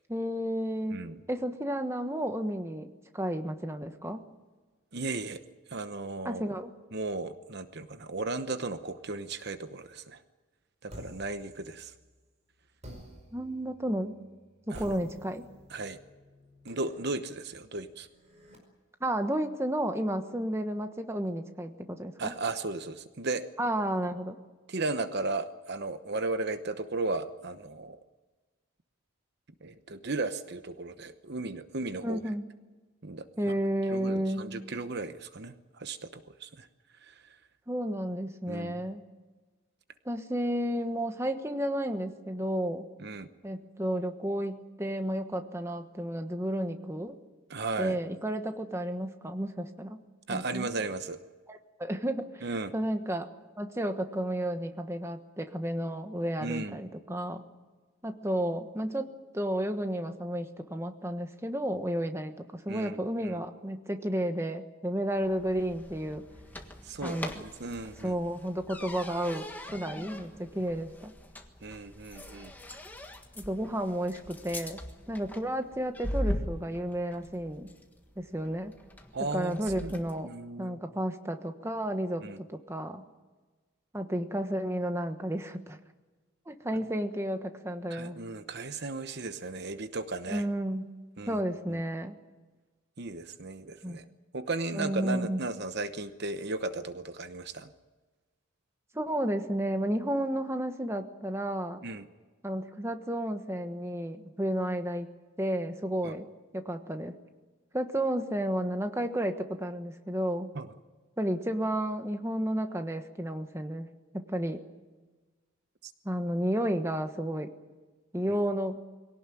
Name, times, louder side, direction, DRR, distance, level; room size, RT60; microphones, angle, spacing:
voice 1, 0.1-4.3 6.2-6.7 13.3-14.1 14.7-15.5 19.0-22.3 23.6-24.4 32.0-32.4 33.4-34.5 37.7-39.0 40.0-42.9 43.4-47.2 47.8-50.0 50.3-50.7 51.5-52.5 52.7-53.3 53.6-57.4 58.0-66.2 67.0-67.3 68.0-71.1 73.4-74.8 75.1-77.7 78.2-78.7 79.2-80.3 80.6-82.2 82.5-83.0 83.9-85.8 86.5-88.2 90.3-90.9 91.3-92.2 93.8-94.0 94.7-95.4 98.9-101.8 102.4-105.1 105.4-106.3 106.5-107.2 107.7-110.5 111.2-113.9 114.1-114.6 116.0-117.5 118.1-118.8, right 1 dB, 10° right, 7 dB, 1.3 m, -32 dB
voice 2, 4.9-5.4 5.7-6.5 6.9-10.2 10.8-11.9 14.7-15.0 15.7-16.0 16.6-18.1 22.2-23.5 24.7-28.0 29.6-32.2 33.0-33.3 33.9-36.7 37.0-37.4 38.5-38.8 43.0-43.3 47.5-48.0 50.3-51.2 52.4-52.7 56.4-56.8 62.7-63.4 66.8-68.2 71.6-72.5 79.1-79.9 80.2-80.8 82.2-82.4 87.9-90.5 91.2-91.4 91.7-91.8 93.0-94.0 94.3-97.7 101.8-102.0 106.0-106.2 110.5-110.7 115.8-115.9 118.3-118.4, right 3 dB, 50° right, 10 dB, 0.9 m, -35 dB
sound 1, 10.9-12.3 12.8-18.6, equal, 30° right, 5.2 m, -51 dB
sound 2, 65.2-80.2, left 1 dB, 10° left, 1.6 m, -41 dB
23.0 x 17.5 x 9.2 m, 1.3 s
head